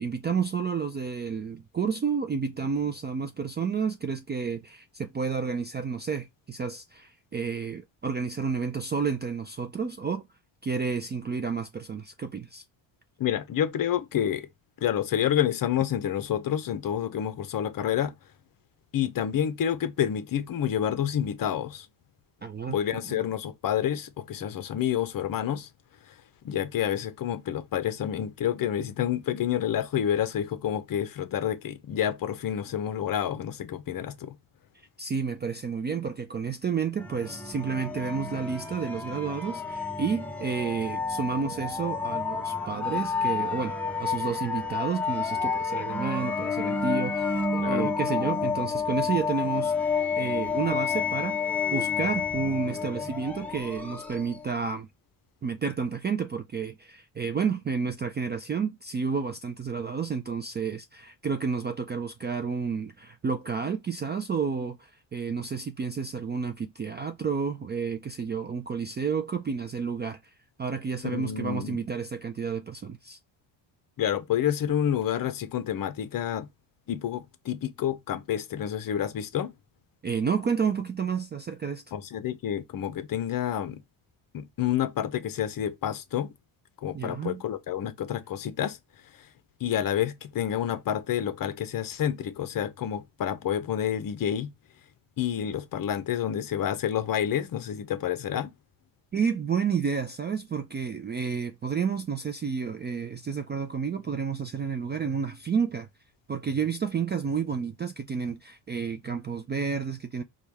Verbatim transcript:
¿Invitamos solo a los del curso? ¿Invitamos a más personas? ¿Crees que se pueda organizar, no sé, quizás eh, organizar un evento solo entre nosotros? ¿O quieres incluir a más personas? ¿Qué opinas? Mira, yo creo que, claro, sería organizarnos entre nosotros en todo lo que hemos cursado la carrera y también creo que permitir como llevar dos invitados. Ah, Podrían ser nuestros padres o quizás sus amigos o hermanos, ya que a veces como que los padres también creo que necesitan un pequeño relajo y ver a su hijo como que disfrutar de que ya por fin nos hemos logrado. No sé qué opinarás tú. sí, me parece muy bien porque con esto en mente pues simplemente vemos la lista de los graduados y eh, sumamos eso a los padres que, o bueno, a sus dos invitados, como dices tú, puede ser el hermano, puede ser el tío, eh, Claro. qué sé yo. Entonces con eso ya tenemos eh, una base para buscar un establecimiento que nos permita meter tanta gente porque, eh, bueno, en nuestra generación sí hubo bastantes graduados, entonces creo que nos va a tocar buscar un local quizás o eh, no sé si pienses algún anfiteatro, eh, qué sé yo, un coliseo. ¿Qué opinas del lugar? Ahora que ya sabemos que vamos a Mm, invitar a esta cantidad de personas. claro, podría ser un lugar así con temática tipo típico campestre, no sé si habrás visto. Eh, no, cuéntame un poquito más acerca de esto. O sea, de que como que tenga mm, una parte que sea así de pasto, como para Ya, poder colocar unas que otras cositas, y a la vez que tenga una parte del local que sea céntrico, o sea, como para poder poner el D J y los parlantes donde se va a hacer los bailes, no sé si te parecerá. y buena idea, ¿sabes? Porque eh, podríamos, no sé si eh, estés de acuerdo conmigo, podríamos hacer en el lugar en una finca, porque yo he visto fincas muy bonitas que tienen eh, campos verdes, que tienen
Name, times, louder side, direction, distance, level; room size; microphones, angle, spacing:
voice 1, 0.0-10.3 10.6-12.6 22.4-23.2 35.0-51.4 51.7-54.9 55.4-70.3 70.6-73.2 80.0-81.8 86.9-87.4 99.1-105.9 106.3-110.2, right 6 dB, 25° right, 0.3 m, -30 dB
voice 2, 13.2-14.5 14.8-18.1 18.9-21.9 22.7-25.7 26.1-26.2 26.4-34.4 47.6-47.9 71.0-71.8 74.0-76.5 76.9-79.5 81.9-83.8 84.3-86.3 86.8-88.8 89.6-94.5 95.2-98.5, left 10 dB, 45° left, 0.7 m, -29 dB
sound 1, 37.0-54.5, left 5 dB, 5° left, 0.7 m, -30 dB
4.5 x 2.4 x 3.4 m
cardioid pair, 90°, 49 cm